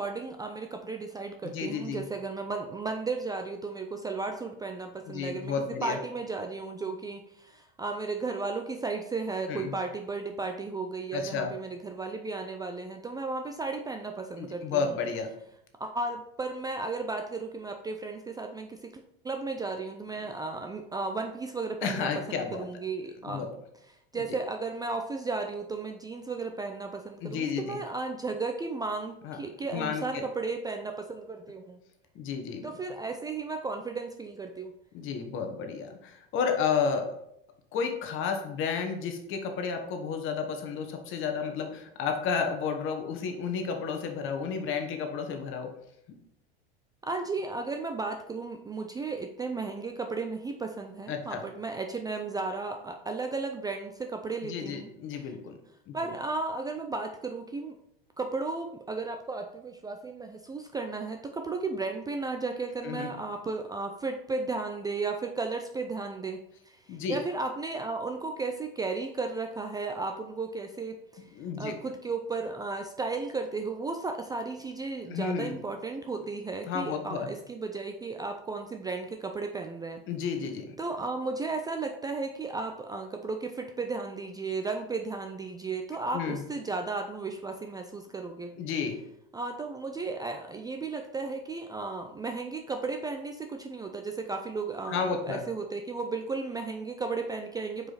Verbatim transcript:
According अ, मेरे कपड़े decide जी, करती जी, हूँ। जी। जैसे अगर मैं मन मंदिर जा रही हूँ तो मेरे को सलवार सूट पहनना पसंद है। जी, अगर मैं बहुत किसी बढ़िया। पार्टी में जा रही हूँ जो कि अ, मेरे घरवालों की साइड से है, कोई हुँ। पार्टी बर्थडे पार्टी हो गई या जहाँ पे अच्छा। मेरे घरवाले भी आने वाले हैं, तो मैं वहाँ पे साड़ी पहनना पसंद जी, करती बहुत हूँ। बढ़िया। और पर मैं अगर बात करूँ कि मैं अपने फ्रेंड्स के साथ मैं किसी क्लब में जा रही हूँ तो मैं अ अ, वन पीस वग़ैरह पहनना क्या पसंद बात है! करूँगी। अ, बहुत जैसे जी। अगर मैं ऑफ़िस जा रही हूँ तो मैं जीन्स वग़ैरह पहनना पसंद जी, करूँगी। जी, तो मैं जी। अ, जगह की माँग हाँ, की के माँग अनुसार के कपड़े पहनना पसंद करती हूँ। जी, जी। तो फिर ऐसे ही मैं कॉन्फिडेंस फ़ील करती हूँ। जी, बहुत बढ़िया। और अ, कोई ख़ास ब्रांड जिसके कपड़े आपको बहुत ज़्यादा पसंद हो, सबसे ज़्यादा मतलब आपका वार्डरोब उसी उन्हीं कपड़ों से भरा हो, उन्हीं ब्रांड के कपड़ों से भरा हो? हाँ जी, अगर मैं बात करूँ, मुझे इतने महँगे कपड़े नहीं पसंद हैं। हाँ, अच्छा। बट मैं एच एंड एम, ज़ारा अ, अलग-अलग ब्रांड से कपड़े जी, लेती जी। हूँ। जी, बिल्कुल। पर जी। अ, अगर मैं बात करूँ कि कपड़ों अगर आपको आत्मविश्वासी महसूस करना है, तो कपड़ों की ब्रांड पे ना जाके अगर हुँ, मैं हुँ। आप अ, फिट पे ध्यान दें या फिर कलर्स पे ध्यान दें या जी। फिर आपने अ, उनको कैसे कैरी कर रखा है, आप उनको कैसे अ, जी। खुद के ऊपर अ, स्टाइल करते हो, वो सा सारी चीज़ें ज़्यादा हुँ। इम्पोर्टेंट होती है हाँ, कि वो तो अ, है। इसकी बजाय कि आप कौन-सी ब्रांड के कपड़े पहन रहे हैं। जी, जी, जी। तो अ, मुझे ऐसा लगता है कि आप अ, कपड़ों के फिट पे ध्यान दीजिए, रंग पे ध्यान दीजिए, तो आप हुँ। उससे ज़्यादा आत्मविश्वासी महसूस करोगे। जी। अ, तो मुझे अ, ये भी लगता है कि अ, महँगे कपड़े पहनने से कुछ नहीं होता। जैसे काफ़ी लोग अ, हाँ, वो वो तो है। ऐसे होते हैं कि वो बिल्कुल महँगे कपड़े पहन के आएँगे प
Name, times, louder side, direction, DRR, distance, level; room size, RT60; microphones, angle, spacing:
voice 1, 0.0-5.5 5.8-15.0 15.8-18.9 19.2-23.5 24.1-31.8 32.6-34.7 47.0-54.9 55.9-57.7 58.2-66.4 66.7-71.3 71.6-80.0 80.8-88.5 89.3-97.9, right 3 dB, 15° right, 4 dB, 0.4 m, -34 dB
voice 2, 1.4-2.0 5.1-6.0 9.5-9.7 11.1-11.5 14.4-15.3 21.8-22.7 23.2-23.5 24.1-24.2 27.2-27.8 29.2-29.4 29.7-30.3 32.1-32.7 34.9-37.1 37.7-45.7 51.1-51.4 54.4-55.5 55.9-56.1 62.8-63.1 66.9-67.2 71.3-71.7 75.1-75.6 76.6-77.3 80.1-80.7 86.1-86.4 88.6-89.0 94.9-95.4, left 6 dB, 45° left, 5 dB, 1.2 m, -32 dB
4.9 x 4.8 x 4.0 m, 0.75 s
hypercardioid pair, 105°, 29 cm